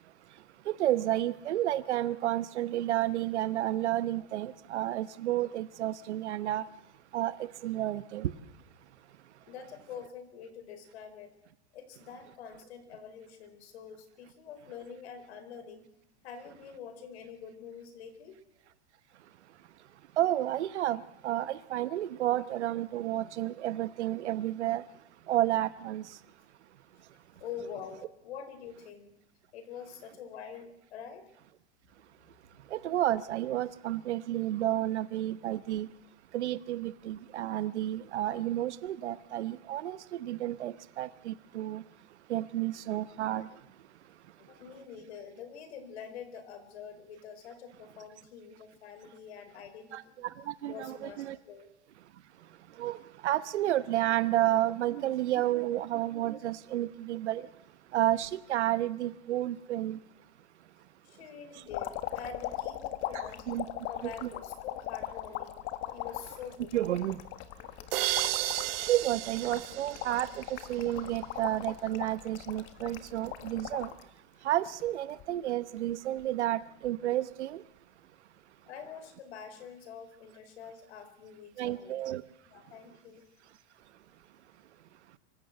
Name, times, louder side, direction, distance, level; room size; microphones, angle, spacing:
voice 1, 0.7-6.6 7.1-8.3 20.2-24.8 25.3-26.1 32.7-35.9 36.3-41.8 42.3-43.5 49.9-51.4 52.8-57.5 57.9-60.0 61.6-61.7 63.5-63.6 64.0-64.3 66.7-67.2 68.8-73.9 74.4-77.6 81.6-82.2, right 13 dB, 85° right, 1.1 m, -31 dB
voice 2, 9.5-11.3 11.7-15.9 16.2-18.4 27.4-29.1 29.5-31.3 44.5-50.2 50.7-51.7 61.0-63.5 63.8-65.6 65.9-67.0 78.7-82.0 82.5-83.2, left 7 dB, 70° left, 4.8 m, -46 dB
sound 1, 61.7-74.0 74.5-75.2 76.2-76.4, left 13 dB, 35° left, 1.5 m, -39 dB
sound 2, 67.9-70.7, right 16 dB, 60° right, 0.8 m, -33 dB
25.0 x 15.0 x 8.1 m
supercardioid pair, 150°, 33 cm